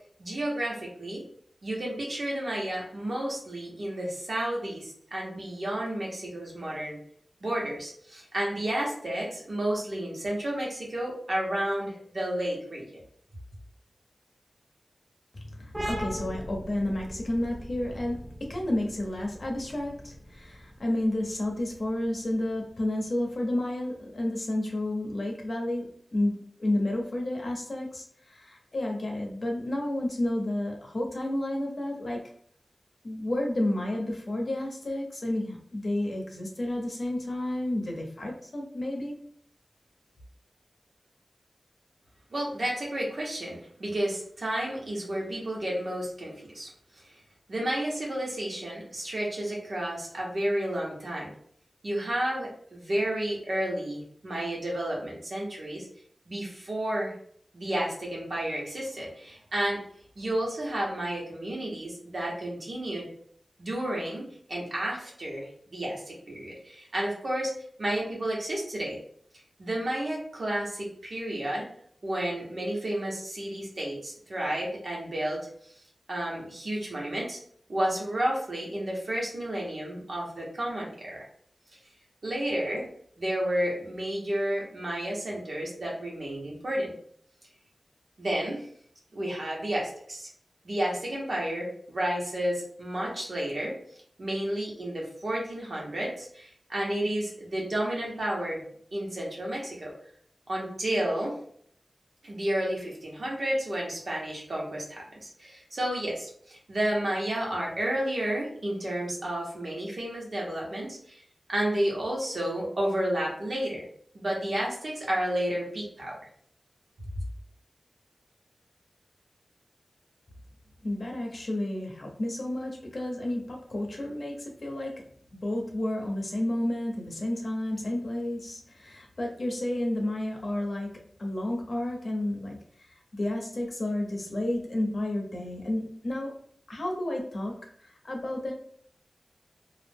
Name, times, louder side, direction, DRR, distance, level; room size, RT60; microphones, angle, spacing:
voice 1, 0.2-1.2 1.6-7.0 7.4-12.9 42.3-46.7 47.5-51.3 51.8-55.9 56.3-57.1 57.5-59.8 60.2-63.1 63.6-67.5 67.8-69.0 69.6-71.7 72.0-75.5 76.1-77.4 77.7-81.2 82.2-82.8 83.2-86.9 88.2-88.7 89.1-90.3 90.6-93.7 94.2-98.6 98.9-99.9 100.5-101.3 102.2-111.2 111.5-113.8 114.1-116.2, right 1 dB, 60° right, -3 dB, 1.0 m, -31 dB
voice 2, 15.3-32.3 33.0-39.1 120.8-125.0 125.3-136.4 136.7-138.5, left 1 dB, 55° left, 1 dB, 0.7 m, -31 dB
sound 1, 15.7-23.0, equal, 20° right, 0.5 m, -40 dB
2.4 x 2.0 x 3.4 m, 0.62 s
wide cardioid pair, 80°, 0 cm